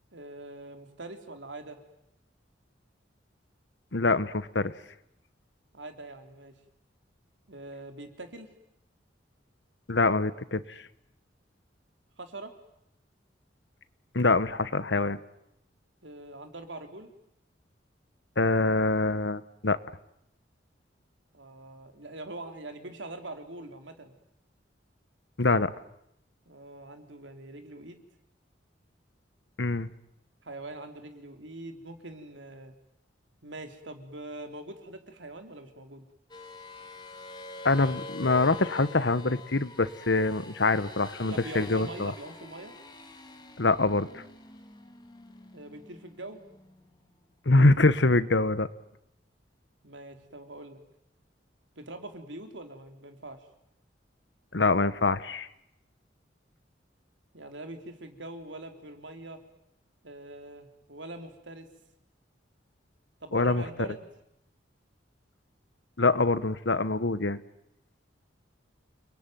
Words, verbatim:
آه، مفترس ولا عادة؟ لا مش مفترس. عادة يعني، ماشي. آه، بيتاكل؟ لا ما بيتاكلش. حشرة؟ لا مش حشرة، حيوان. آه، عنده أربع رجول؟ آه لا. آه، يعني هو يعني بيمشي على أربع رجول عامة؟ لا لا. آه، عنده يعني رجل وإيد؟ مم. حيوان عنده رجل وإيد، ممكن آه، ماشي. طب آه، موجود في حديقة الحيوان ولا مش موجود؟ انا ما رحتش حديقة الحيوانات بقالي كتير، بس مش عارف بصراحة عشان ما طب ادكش بيعوم في اجابة المية الصراحة. بيعوم في المية؟ لا برضه. آه، بيطير في الجو؟ ما بيطيرش في الجو، لا. ماشي، طب هقول لك. بيتربى في البيوت ولا ما ما ينفعش؟ لا ما ينفعش. يعني لا بيطير في الجو ولا في المية، آه، ولا مفترس. طب هو ولا حيوان مفترس. طارد؟ لا برضه، مش لا موجود يعني.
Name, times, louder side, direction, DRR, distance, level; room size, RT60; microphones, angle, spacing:
voice 1, 0.1-1.8 5.7-6.5 7.5-8.5 12.2-12.5 16.0-17.1 21.3-24.1 26.4-28.0 30.4-32.7 33.4-36.0 41.3-42.7 45.5-46.4 49.8-50.8 51.7-53.4 57.3-59.4 60.0-61.7 63.2-64.1, right 2 dB, 80° right, 7 dB, 3.3 m, -43 dB
voice 2, 3.9-4.7 9.9-10.6 14.1-15.2 18.4-19.8 25.4-25.7 29.6-29.9 37.6-42.1 43.6-44.2 47.4-48.7 54.5-55.5 63.3-63.6 66.0-67.4, left 3 dB, 70° left, 15 dB, 1.3 m, -24 dB
sound 1, 36.3-47.1, left 3 dB, 25° left, 2.5 m, -46 dB
29.0 x 21.5 x 9.3 m, 0.81 s
head